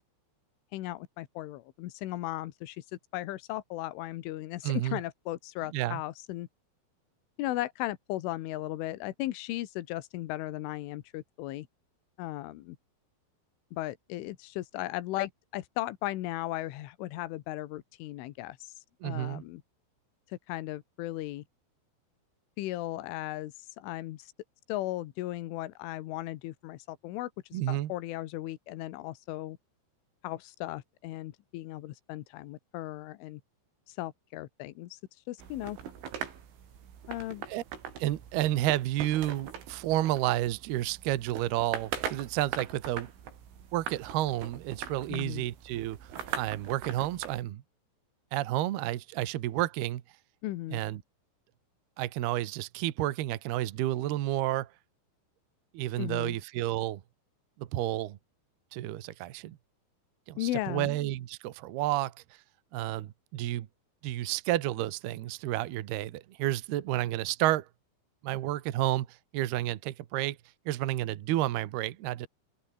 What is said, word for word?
hang out with my four-year-old. I'm a single mom, so she sits by herself a lot while I'm doing this and Mhm. kind of floats throughout the Yeah. house, and, you know, that kinda pulls on me a little bit. I think she's adjusting better than I am, truthfully. Um, but it it's just I I'd like I thought by now I ha would have a better routine, I guess, Mhm. um, to kind of really feel as I'm st still doing what I wanna do for myself and work, which is about Mhm. forty hours a week, and then also house stuff and being able to spend time with her and self-care things. It's just, you know, um A and and have you formalized your schedule at all? 'Cause it sounds like with the work at home, it's real Mhm. easy to, "I'm work at home, so I'm at home, I sh I should be working, Mhm. and I can always just keep working, I can always do a little more," even though Mhm. you feel the pull to, it's like, "I should, you know, step Yeah. away, just go for a walk." Um, do you do you schedule those things throughout your day that, "Here's the when I'm gonna start my work at home, here's when I'm gonna take a break, here's what I'm gonna do on my break," not ju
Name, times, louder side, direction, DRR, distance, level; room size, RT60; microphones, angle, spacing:
voice 1, 0.7-2.9 3.1-6.5 7.4-11.7 12.2-12.8 13.7-19.6 20.3-21.4 22.6-24.3 24.7-29.6 30.2-33.4 33.9-35.8 37.1-37.4 45.1-45.5 50.4-50.8 56.0-56.4 60.4-60.9, left 16 dB, 90° left, 3.8 m, -36 dB
voice 2, 4.6-5.0 5.7-6.0 19.0-19.4 27.5-27.9 37.5-37.6 38.0-43.1 43.7-46.1 46.4-47.6 48.3-50.0 50.7-51.0 52.0-54.7 55.7-57.0 57.6-58.2 58.7-59.6 60.3-62.1 62.7-63.7 64.0-67.7 68.2-70.4 70.7-72.3, right 14 dB, 65° right, 3.0 m, -31 dB
sound 1, 35.4-47.4, right 8 dB, 85° right, 6.4 m, -41 dB
open air
omnidirectional pair, 5.5 m